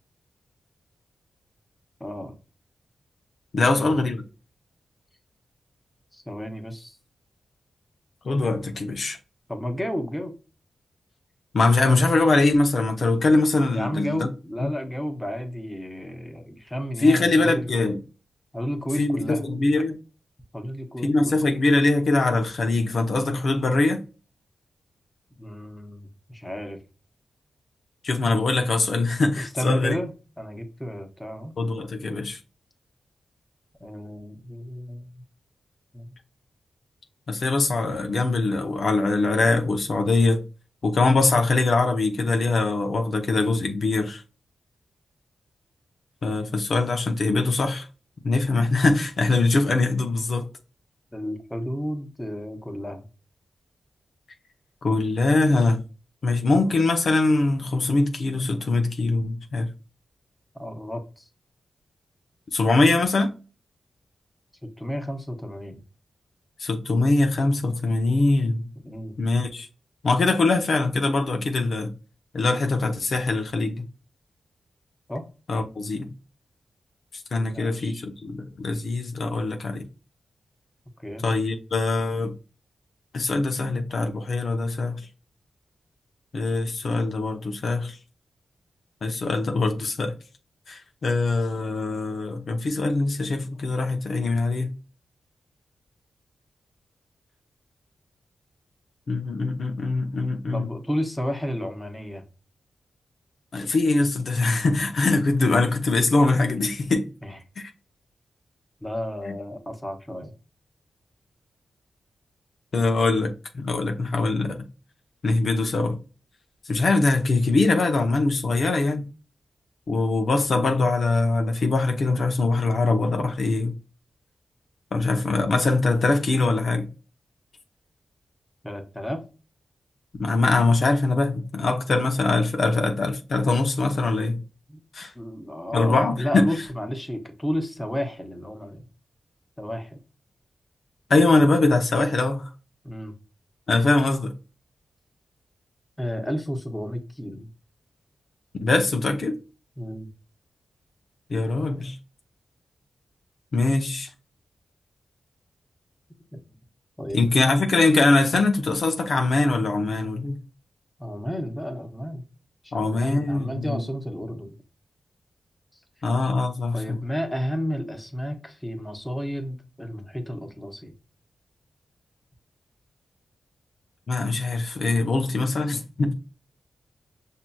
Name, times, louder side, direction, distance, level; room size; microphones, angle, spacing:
voice 1, 2.0-2.4 3.6-4.0 6.1-7.0 9.5-10.3 13.7-17.9 18.5-19.4 20.5-21.4 25.4-26.8 29.5-31.6 33.8-35.1 35.9-36.1 51.1-53.0 60.6-61.3 64.8-65.8 68.8-69.1 75.1-75.3 77.4-78.0 81.0-81.2 100.5-102.2 107.2-107.4 108.8-110.3 124.9-125.2 128.6-129.3 134.7-134.8 135.1-138.9 139.6-140.0 142.8-143.1 146.0-147.5 149.8-150.1 156.3-156.4 157.0-157.2 161.0-162.2 162.6-164.6 166.7-170.9, equal, 10° left, 1.0 m, -32 dB
voice 2, 3.5-4.2 8.2-9.2 11.5-14.3 14.6-14.7 17.0-18.0 19.0-20.0 21.0-24.0 28.0-30.0 31.6-32.4 37.3-40.4 40.8-44.2 46.2-47.9 48.2-50.5 54.8-55.8 56.2-59.7 62.5-63.3 66.6-68.7 69.2-69.7 70.0-71.9 72.3-73.8 75.5-76.1 77.3-79.8 81.2-82.4 83.1-85.1 86.3-88.0 89.0-90.1 90.7-94.7 99.1-100.7 103.5-107.1 107.6-107.7 109.3-109.4 112.7-114.7 115.2-116.0 116.7-119.1 119.9-123.7 124.9-126.9 130.2-134.4 134.9-135.1 135.7-136.5 141.1-142.5 143.7-144.3 148.6-149.4 151.3-152.0 153.5-154.1 157.1-160.4 162.7-163.8 166.0-167.0 174.1-176.1, left 3 dB, 65° left, 0.7 m, -22 dB
6.0 x 2.8 x 2.2 m
cardioid pair, 80°, 0 cm